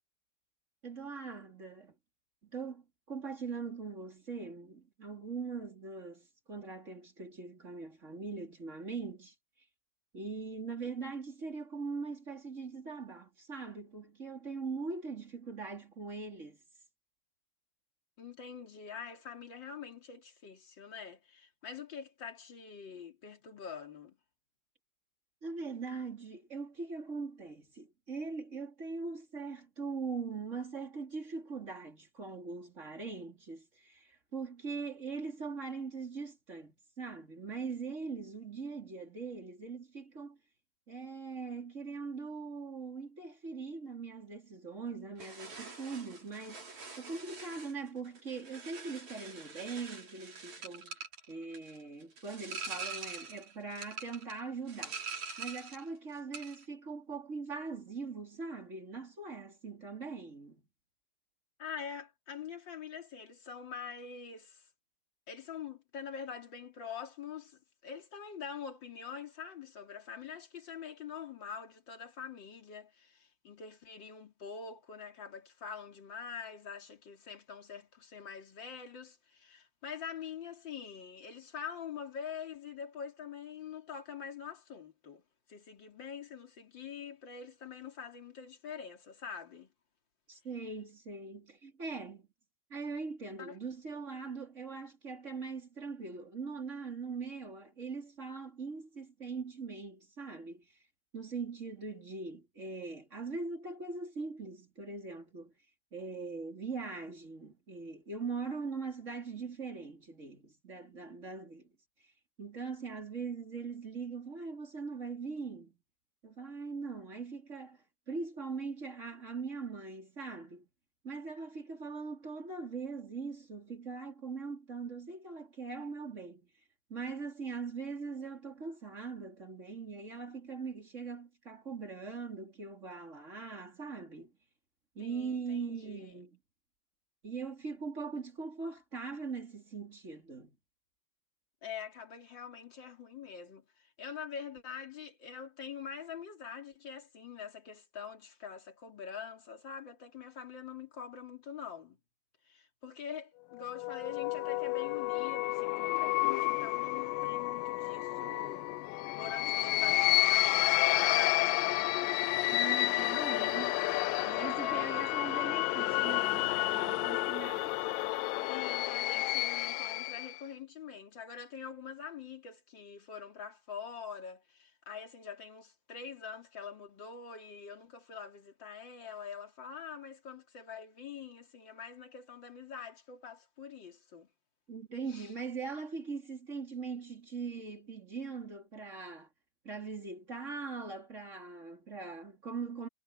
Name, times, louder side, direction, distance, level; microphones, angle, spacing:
voice 1, 0.8-1.9 2.5-9.3 10.1-16.6 25.4-40.4 40.9-46.7 47.0-51.0 51.3-55.0 55.4-60.6 90.3-92.3 92.7-100.7 101.1-105.5 105.9-111.7 112.4-115.8 116.2-117.8 118.1-120.7 121.0-126.5 126.9-134.3 135.0-136.4 137.2-140.5 162.5-163.8 164.2-168.0 184.7-189.3 189.6-192.9, right 4 dB, 20° right, 3.7 m, -41 dB
voice 2, 18.2-24.2 61.6-64.6 65.3-85.2 85.5-89.7 93.4-93.6 135.0-136.2 141.6-152.0 152.4-161.8 164.4-165.1 168.5-184.3 185.1-185.3, left 7 dB, 30° left, 3.0 m, -45 dB
sound 1, 45.2-55.9 56.2-56.7, right 5 dB, 45° right, 7.2 m, -44 dB
sound 2, 153.6-170.4, left 19 dB, 85° left, 1.9 m, -30 dB
omnidirectional pair, 4.4 m